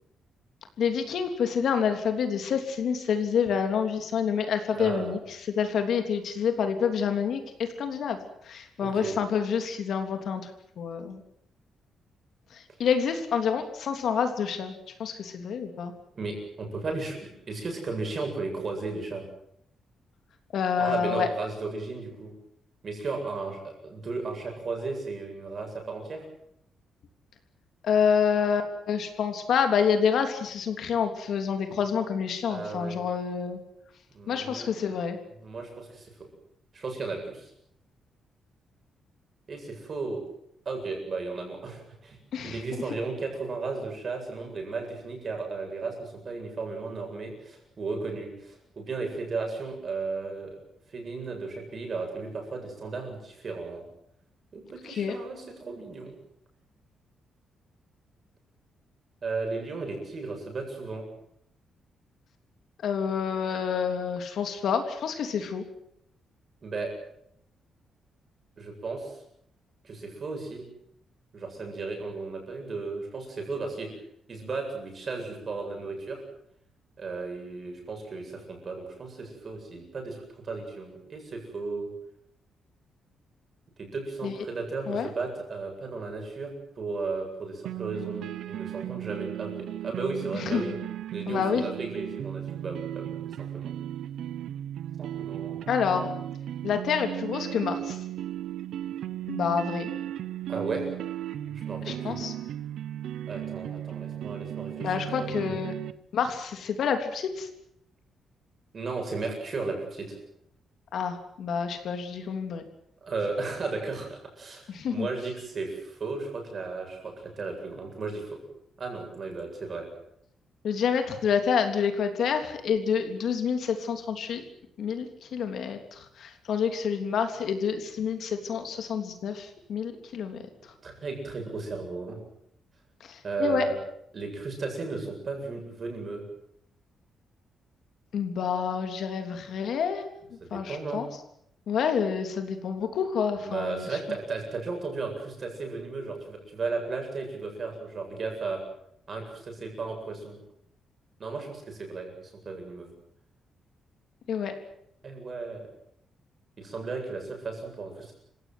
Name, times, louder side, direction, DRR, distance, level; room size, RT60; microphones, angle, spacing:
voice 1, 0.8-8.2 8.4-10.5 10.8-11.2 12.5-15.9 20.5-21.3 27.8-33.6 34.3-35.2 42.3-42.6 55.0-55.1 62.8-65.6 84.2-84.3 84.9-85.1 90.4-90.7 91.3-91.6 95.7-96.1 96.6-98.0 99.3-99.9 101.8-102.3 104.8-105.7 106.1-107.5 110.9-112.6 114.7-115.1 120.6-124.4 124.8-130.4 133.0-133.7 138.1-140.1 140.5-141.1 141.7-143.9 154.3-154.5, left 7 dB, 60° left, 6 dB, 3.3 m, -28 dB
voice 2, 4.7-5.1 8.8-9.1 16.1-19.2 20.8-22.3 22.8-26.2 32.5-33.0 34.1-34.8 35.4-36.1 36.7-37.5 39.5-40.2 40.6-42.2 42.4-50.5 50.9-53.8 54.5-56.2 59.2-61.1 66.6-66.9 68.6-69.2 69.8-70.6 71.3-73.9 74.3-76.2 77.0-81.9 83.8-86.5 86.8-90.7 91.1-93.7 95.0-95.6 100.5-101.0 101.5-102.2 103.3-105.5 108.7-110.2 113.0-118.4 118.8-119.9 130.8-132.2 133.2-133.7 134.1-136.2 140.4-141.0 143.4-148.6 149.1-150.4 151.2-152.9 155.0-155.7 156.6-158.1, right 3 dB, 35° right, 3 dB, 7.9 m, -35 dB
sound 1, 87.7-105.9, right 12 dB, 75° right, 1.0 m, -36 dB
27.5 x 17.0 x 9.4 m, 0.75 s
cardioid pair, 175°, 0 cm